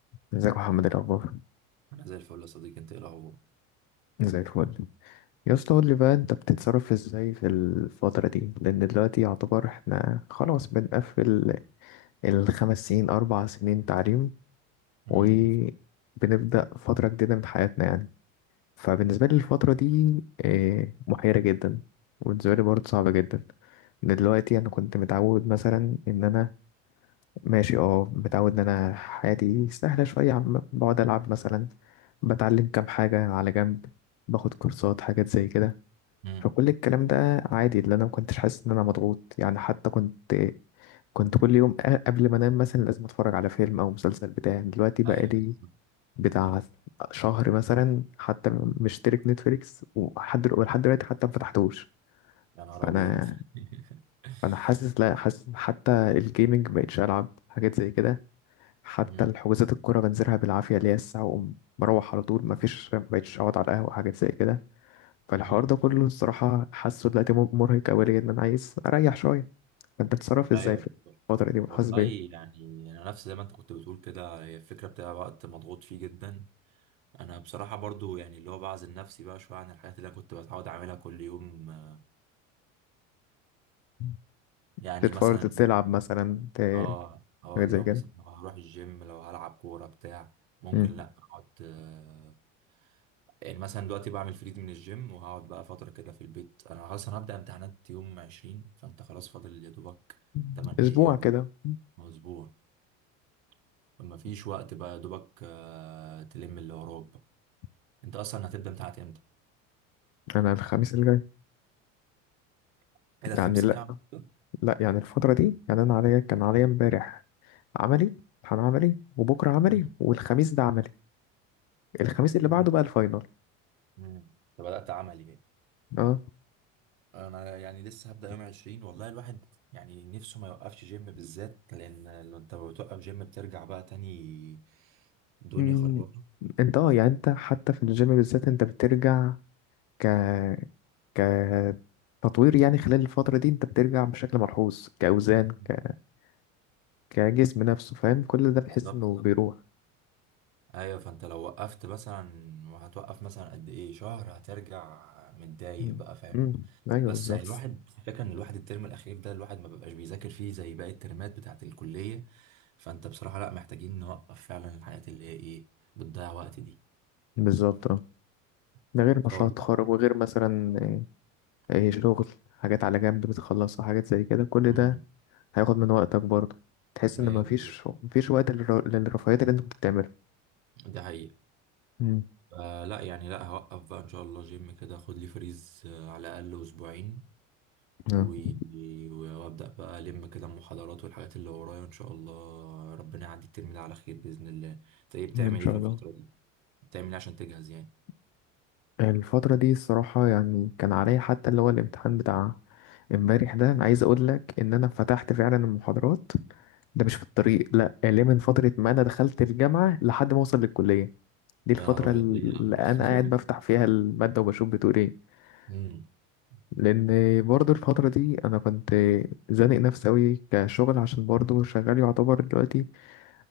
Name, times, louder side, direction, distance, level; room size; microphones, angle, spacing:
voice 1, 0.3-1.4 4.2-4.8 5.0-5.2 5.5-14.3 15.1-15.7 16.2-18.1 18.8-21.8 22.2-23.4 23.7-26.5 27.4-31.7 32.2-33.8 34.3-35.7 36.6-45.5 46.2-46.6 47.0-51.8 52.8-53.4 54.4-58.2 58.8-64.6 64.9-69.4 70.0-70.8 71.3-72.1 84.0-84.2 85.2-86.9 87.6-88.0 90.7-90.9 100.3-101.8 110.3-111.3 113.3-113.7 114.6-117.2 117.7-118.1 118.4-120.9 121.9-123.2 125.9-126.2 135.6-136.0 136.6-139.4 140.0-140.6 141.2-141.8 142.2-145.9 147.1-149.5 155.8-155.9 156.3-156.6 156.9-157.4 167.4-168.0 168.9-171.1 171.7-172.3 172.6-174.9 175.5-176.5 177.0-177.8 178.1-180.1 182.0-182.2 188.1-188.3 195.4-196.0 199.0-202.5 202.8-206.4 207.0-211.1 211.7-215.1 215.5-215.6 216.8-223.3, left 15 dB, 60° left, 0.6 m, -25 dB
voice 2, 1.9-3.4 15.1-15.4 36.2-36.5 45.0-45.7 46.2-46.3 52.5-54.6 59.0-59.3 62.6-62.7 65.4-65.7 70.5-71.1 71.7-76.5 77.1-82.0 84.8-85.7 86.7-90.3 90.6-92.4 93.4-100.0 100.6-101.3 102.0-102.5 104.0-107.2 108.0-109.2 113.2-114.3 119.6-119.9 122.2-122.7 124.0-124.3 124.6-125.4 127.1-129.4 129.7-135.1 135.4-136.2 145.6-145.7 148.7-149.0 150.7-156.8 157.0-165.6 166.0-166.8 169.3-169.6 169.9-170.0 174.7-175.0 177.1-177.7 180.8-181.3 182.5-187.3 188.2-196.3 196.9-197.9 211.8-213.4 215.7-216.1 216.5-216.6, right 12 dB, 90° right, 0.9 m, -41 dB
11.0 x 6.6 x 5.8 m
hypercardioid pair, 85°, 39 cm